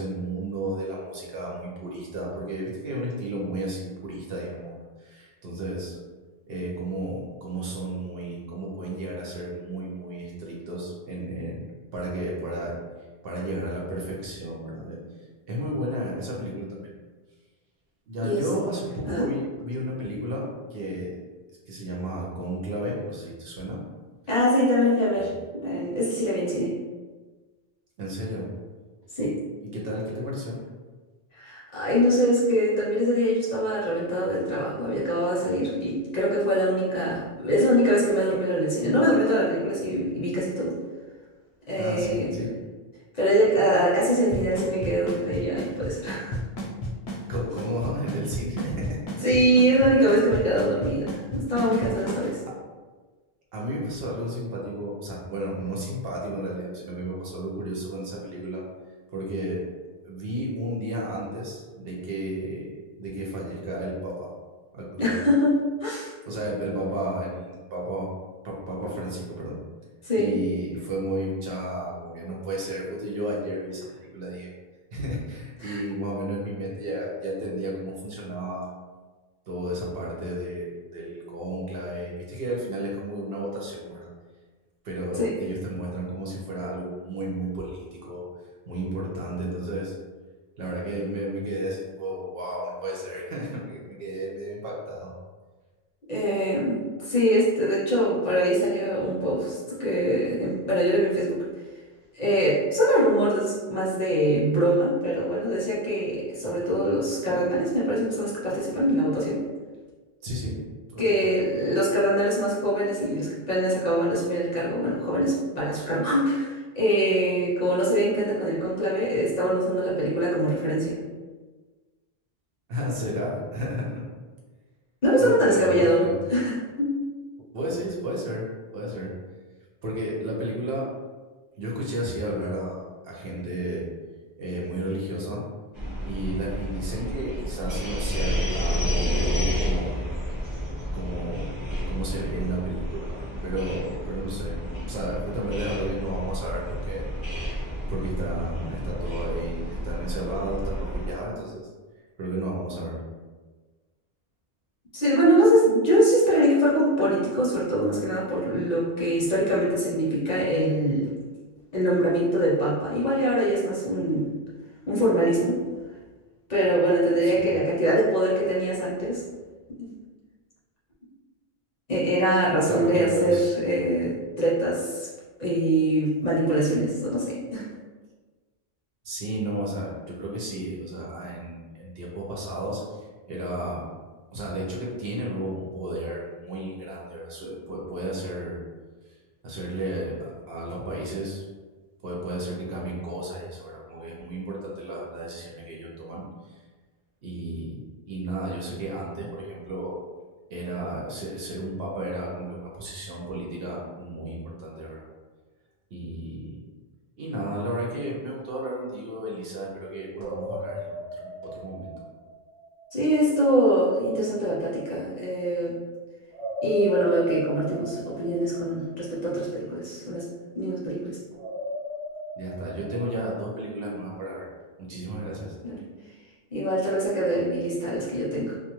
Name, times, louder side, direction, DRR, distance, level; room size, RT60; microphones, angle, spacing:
voice 1, 0.0-6.0 6.5-11.7 11.9-12.8 13.2-15.0 15.5-16.9 18.1-21.2 21.7-23.8 25.2-25.3 28.0-28.5 29.6-30.6 41.8-42.5 47.2-49.0 53.5-58.6 59.1-59.6 60.0-62.7 63.0-64.3 64.7-65.2 66.3-68.1 68.4-69.6 70.2-74.5 74.9-78.7 79.5-84.1 84.8-88.2 88.7-89.9 90.6-95.1 110.2-110.6 110.9-111.1 122.7-124.0 125.2-126.2 127.5-129.1 129.8-130.9 131.5-133.9 134.4-135.4 136.0-139.9 140.9-141.5 141.9-147.0 147.9-151.7 152.2-153.0 167.2-167.5 172.7-173.5 179.0-182.8 183.3-183.8 184.3-188.6 189.4-191.4 192.0-196.2 197.2-197.8 198.1-199.9 200.5-205.0 205.9-206.6 207.2-211.9 222.4-224.5 224.8-225.6, right 1 dB, 70° right, -4 dB, 0.9 m, -32 dB
voice 2, 24.3-26.8 29.1-29.4 31.4-40.8 41.7-42.4 43.1-46.4 49.2-52.4 65.0-66.1 70.0-70.4 75.6-75.8 85.2-85.3 96.1-101.4 102.1-109.4 111.0-121.0 125.0-127.0 154.9-161.1 161.7-164.3 164.9-165.6 166.5-169.2 169.8-169.9 171.9-175.1 175.4-177.7 212.9-215.8 216.6-220.3 220.5-221.2 225.6-225.8 226.5-228.6, equal, 45° left, -6 dB, 0.7 m, -23 dB
Drum kit / Snare drum / Bass drum, 44.3-52.3, equal, 80° left, 0.9 m, -31 dB
sound 1, 135.7-151.1, equal, 30° right, 1.0 m, -30 dB
sound 2, 210.2-213.2 216.3-219.6 221.3-224.1, left 1 dB, 45° right, 0.6 m, -37 dB
2.3 x 2.2 x 2.9 m, 1.3 s
omnidirectional pair, 1.0 m